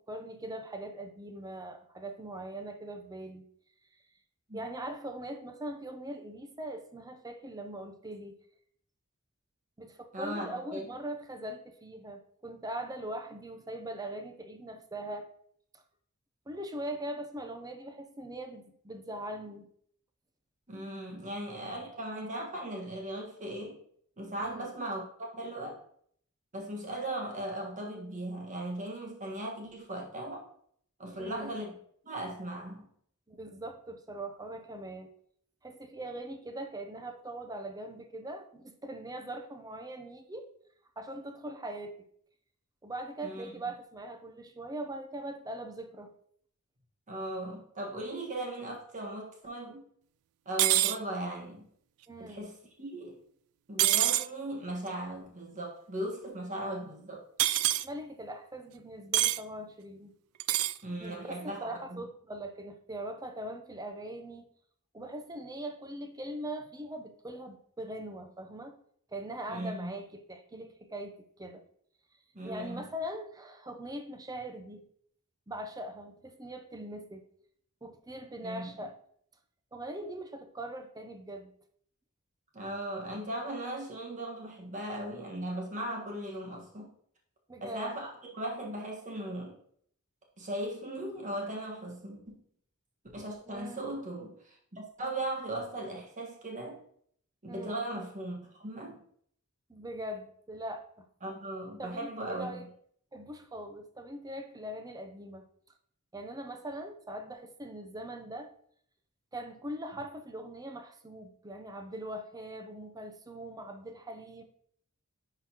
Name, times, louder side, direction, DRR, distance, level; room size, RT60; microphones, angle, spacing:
voice 1, 0.1-3.5 4.5-8.4 9.8-15.3 15.7-15.8 16.5-19.7 24.4-24.7 31.2-31.6 33.3-35.1 35.6-40.5 41.0-42.0 42.8-46.1 52.1-52.4 57.8-60.1 61.0-64.5 64.9-68.8 69.1-71.6 72.4-74.9 75.5-77.3 77.8-79.0 79.7-81.5 87.5-88.0 93.5-93.8 97.5-97.8 99.7-101.1 101.8-102.6 103.1-105.5 106.1-108.5 109.3-114.4, right 1 dB, 15° right, 6 dB, 0.6 m, -41 dB
voice 2, 10.1-10.8 20.7-23.8 24.2-25.8 26.5-30.5 31.0-31.7 32.0-32.8 43.2-43.7 47.1-49.8 50.4-51.7 52.2-52.5 52.8-53.2 53.7-57.2 60.8-62.0 69.5-69.9 72.3-72.8 78.4-78.9 82.5-86.9 87.6-89.5 90.4-92.4 93.1-96.8 97.4-99.0 101.2-102.7, right 1 dB, 35° right, -1 dB, 1.5 m, -38 dB
sound 1, 50.6-51.0 53.8-54.3 57.4-57.8 59.1-59.4 60.4-60.8, right 15 dB, 75° right, 0.3 m, -25 dB
10.5 x 3.9 x 2.9 m, 0.64 s
head